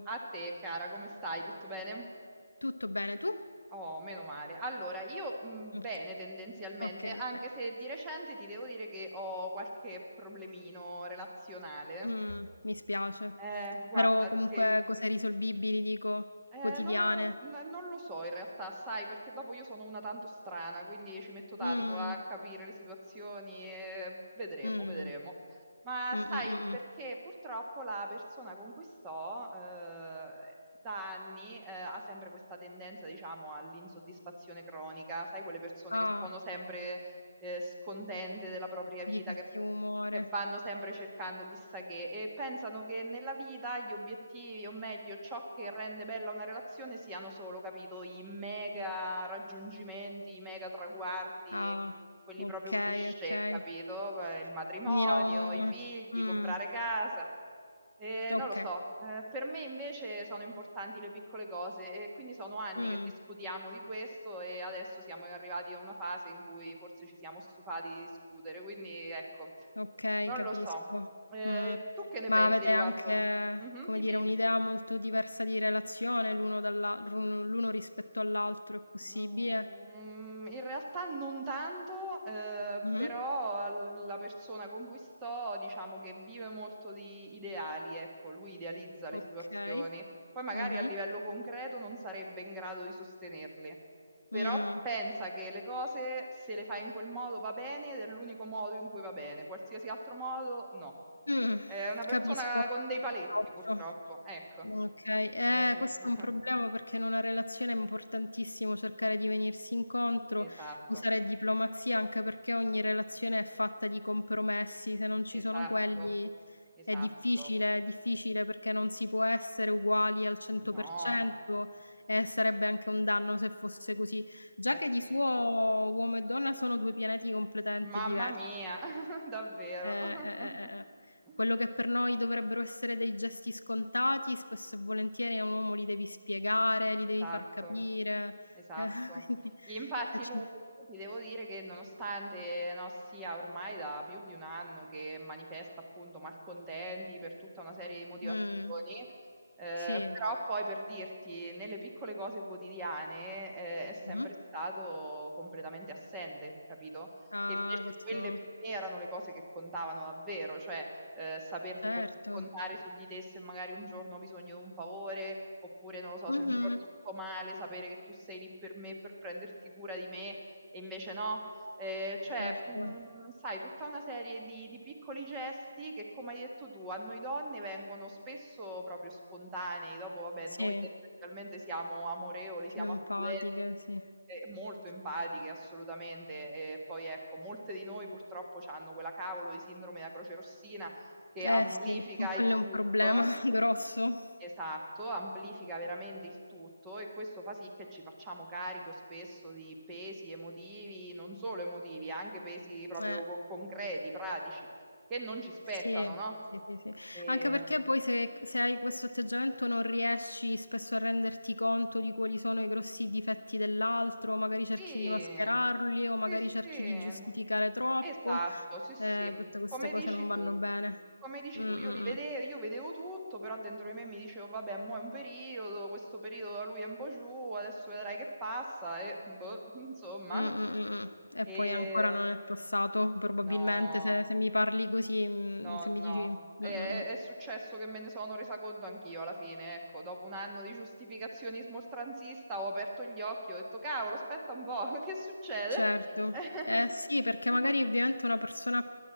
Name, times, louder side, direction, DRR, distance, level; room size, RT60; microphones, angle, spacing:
voice 1, 0.0-2.1 3.7-12.2 13.4-14.1 14.5-14.7 16.5-25.3 25.8-30.5 30.8-37.0 37.4-39.5 40.1-51.8 52.3-57.3 58.0-63.0 63.3-69.5 70.2-70.9 71.3-73.2 73.6-74.3 79.0-90.0 90.3-93.8 94.3-94.6 94.8-100.9 101.7-103.3 103.8-104.7 105.5-106.3 110.4-111.0 115.3-116.1 116.8-117.1 117.4-117.5 120.6-121.2 124.7-124.8 125.1-125.2 127.8-130.8 131.3-131.4 137.2-137.9 138.5-139.3 139.7-140.4 140.8-145.7 146.0-148.4 148.7-149.1 149.6-157.1 157.5-157.8 158.0-158.3 158.6-160.9 161.2-162.0 162.3-165.4 165.8-168.9 169.2-170.3 170.7-171.4 171.8-180.8 181.2-183.4 184.3-190.9 191.3-193.3 194.4-204.7 205.1-206.3 207.1-207.7 214.8-215.6 216.2-217.3 218.0-219.4 219.7-220.5 221.2-230.5 231.5-232.2 233.4-234.1 235.6-236.3 236.6-245.8 246.3-246.8 247.5-247.7, right 1 dB, 15° right, 0 dB, 1.5 m, -39 dB
voice 2, 2.6-3.4 5.7-5.8 6.8-7.4 12.0-13.3 13.9-16.3 16.6-17.3 21.6-22.2 24.6-25.1 26.1-26.8 35.9-36.3 39.1-40.3 51.5-52.0 52.4-53.6 54.9-55.8 56.1-56.6 58.3-58.7 62.8-63.1 69.8-71.1 71.4-71.8 72.3-79.7 82.8-83.1 89.1-89.2 89.5-89.9 90.5-90.9 94.3-94.8 101.3-101.7 102.1-102.6 103.3-103.8 104.6-116.3 116.9-128.3 129.8-130.8 131.4-138.3 138.8-139.8 148.2-148.7 149.9-150.2 154.1-154.3 157.3-158.4 161.8-162.5 166.3-166.8 172.4-172.9 180.6-180.9 182.8-184.1 191.4-194.3 203.0-203.2 205.8-206.1 206.5-218.4 219.0-221.0 221.6-222.2 230.3-237.0 245.8-246.4 246.6-248.8, left 2 dB, 75° left, 8 dB, 0.6 m, -32 dB
14.0 x 10.5 x 7.5 m, 2.1 s
figure-of-eight pair, 150°, 0 cm